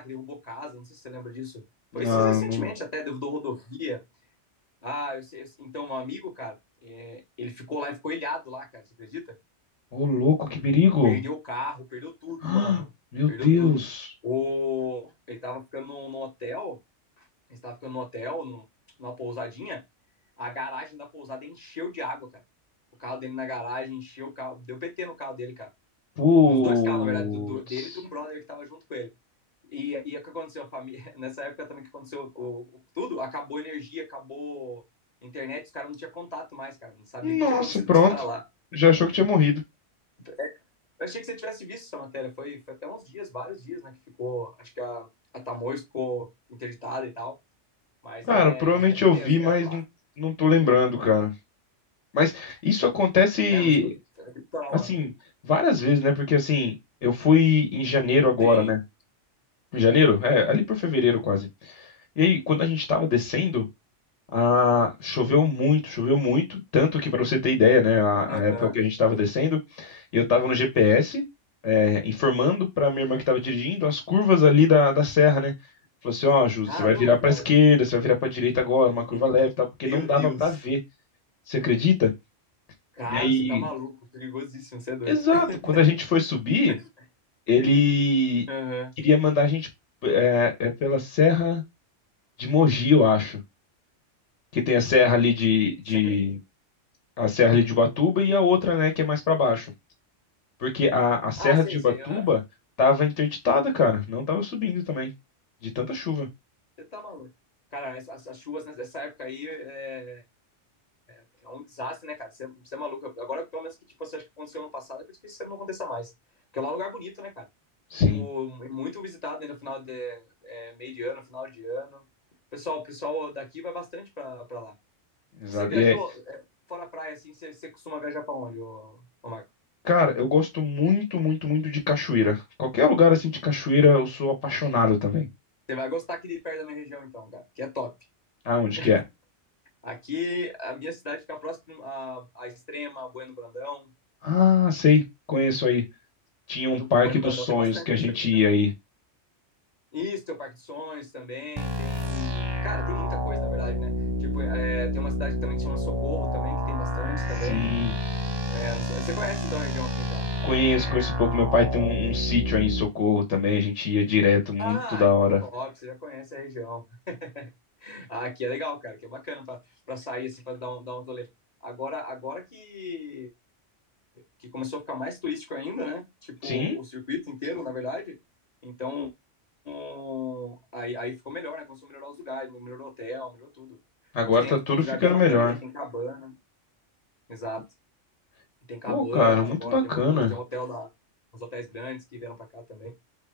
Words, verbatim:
derrubou casa, não sei se você lembra disso. Foi ah, recentemente até, derrubou rodovia. Ah, eu sei. Então, meu amigo, cara, é, ele ficou lá e ficou ilhado lá, cara, você acredita? Ô, louco, que perigo! Perdeu o carro, perdeu tudo, mano. Meu perdeu Deus! Tudo. O... Ele tava ficando no, no hotel, ele tava ficando no hotel, no, numa pousadinha, a garagem da pousada encheu de água, cara. O carro dele na garagem encheu o carro, deu P T no carro dele, cara. Putz. Os dois carros, na verdade, do, do, dele e do brother que tava junto com ele. E, e o que aconteceu, a família, nessa época também que aconteceu o, o, tudo, acabou a energia, acabou a internet, os caras não tinham contato mais, cara. Não sabia. Nossa, pronto. Lá. Já achou que tinha morrido. É, eu achei que você tivesse visto essa matéria. Foi, foi até uns dias, vários dias, né? Que ficou. Acho que a, a Tamoios ficou interditada e tal. Mas, cara, é, provavelmente é, eu vi, é, mas não, não tô lembrando, cara. Mas isso acontece. É, assim, várias vezes, né? Porque assim, eu fui em janeiro agora, Sim. né? Em janeiro? É, ali por fevereiro quase. E aí, quando a gente tava descendo, ah, choveu muito, choveu muito. Tanto que, pra você ter ideia, né? A, a época que a gente tava descendo, eu tava no G P S, é, informando pra minha irmã que tava dirigindo as curvas ali da, da serra, né? Falou assim, ó, oh, Ju, você vai virar pra esquerda, você vai virar pra direita agora, uma curva leve e tal, porque não dava pra ver. Você acredita? Cara, aí... você tá maluco, perigosíssimo, você é doido. Exato, quando a gente foi subir, ele uhum. queria mandar a gente é, é pela Serra de Mogi, eu acho. Que tem a serra ali de, de a serra ali de Ubatuba e a outra, né, que é mais pra baixo. Porque a, a serra ah, sim, de Ubatuba sim, tava interditada, cara, não tava subindo também, de tanta chuva. Você tá maluco. Cara, essas, essas chuvas nessa época aí é... é um desastre, né, cara? Você, você é maluco. Agora, pelo menos que tipo, você acha que aconteceu no passado, eu espero que isso não aconteça mais. Porque lá é um lugar bonito, né, cara? Sim. O, muito visitado né, no final de é, meio de ano, final de ano. Pessoal, o pessoal daqui vai bastante pra, pra lá. Exato. Você viajou, é, fora a praia, assim, você, você costuma viajar pra onde, ô, ô Marco? Cara, eu gosto muito, muito, muito de cachoeira. Qualquer lugar, assim, de cachoeira, eu sou apaixonado também. Você vai gostar aqui de perto da minha região, então, cara, que é top. Ah, onde que é? Aqui, a minha cidade fica próxima à, à Extrema, a Bueno Brandão. Ah, sei, conheço aí. Tinha um Parque dos Sonhos que a gente ia aí. Isso, tem o Parque dos Sonhos também. Tem... Cara, tem muita coisa, na verdade, né? Tipo, é, tem uma cidade também que chama Socorro também, que tem bastante também. Sim. É, você conhece então a região aqui, então? Conheço, conheço um pouco. Meu pai tem um, um sítio aí em Socorro também, a gente ia direto, muito ah, da hora. Óbvio, você já conhece a região. Ah, aqui é legal, cara, que é bacana pra, pra sair, assim, pra dar um, dar um rolê. Agora, agora que, que começou a ficar mais turístico ainda, né? Tipo, Sim. o circuito inteiro, na verdade. Então, um, aí, aí ficou melhor, né? Começou a melhorar os lugares, melhorou o hotel, melhorou tudo. Agora tem, tá tudo ficando melhor. Tem cabana. Exato. Tem cabana. Pô, cara, muito agora, bacana. Tem, tem um hotel da, uns hotéis grandes que vieram pra cá também.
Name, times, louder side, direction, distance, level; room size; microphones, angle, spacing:
voice 1, 0.0-1.6 1.9-4.0 4.8-9.4 11.0-12.9 13.3-13.8 14.2-16.8 17.5-18.6 19.0-19.8 20.4-22.4 23.0-25.7 26.5-29.1 29.7-32.7 32.9-34.8 35.2-38.4 38.7-39.1 40.2-40.5 41.0-45.1 45.3-47.3 48.0-49.8 52.8-52.9 53.5-53.8 54.2-54.9 58.4-58.7 68.3-68.8 76.7-77.5 79.1-79.2 79.9-80.5 82.9-85.8 88.5-88.9 96.0-96.2 101.4-102.2 106.8-107.3 107.7-110.2 111.1-116.1 116.5-117.5 118.0-122.0 122.5-124.8 125.5-126.4 126.7-129.4 135.7-137.9 138.8-138.9 139.8-143.9 146.7-148.4 149.9-153.9 154.2-157.8 158.5-160.3 164.6-167.5 167.8-169.6 169.9-171.3 171.6-173.3 174.4-178.2 178.6-179.1 179.6-183.8 184.2-186.4 187.3-187.6 188.7-190.9 191.3-192.9, left 2 dB, 40° left, 0.8 m, -35 dB
voice 2, 1.9-2.6 9.9-11.2 12.4-12.8 13.1-14.1 26.2-27.9 37.2-38.1 38.7-39.6 48.3-49.8 50.2-51.3 52.1-53.9 54.9-55.1 55.4-56.7 57.0-58.8 59.7-61.5 61.7-61.9 62.2-63.7 64.3-71.2 71.6-75.5 76.0-80.8 81.5-82.1 83.1-83.6 85.1-85.5 85.8-86.7 87.5-88.5 89.0-89.7 90.0-91.6 92.4-93.4 94.5-96.3 97.2-99.7 100.6-102.4 102.8-105.1 105.7-106.3 117.9-118.2 125.4-125.9 129.8-135.3 138.5-139.0 144.2-145.0 145.3-145.8 146.5-148.7 157.5-157.9 160.4-165.4 176.4-176.8 184.1-185.5 188.9-190.3, left 5 dB, 75° left, 1.2 m, -21 dB
sound 1, 151.6-162.8, left 1 dB, 30° right, 0.6 m, -28 dB
4.1 x 3.5 x 3.4 m
omnidirectional pair, 1.2 m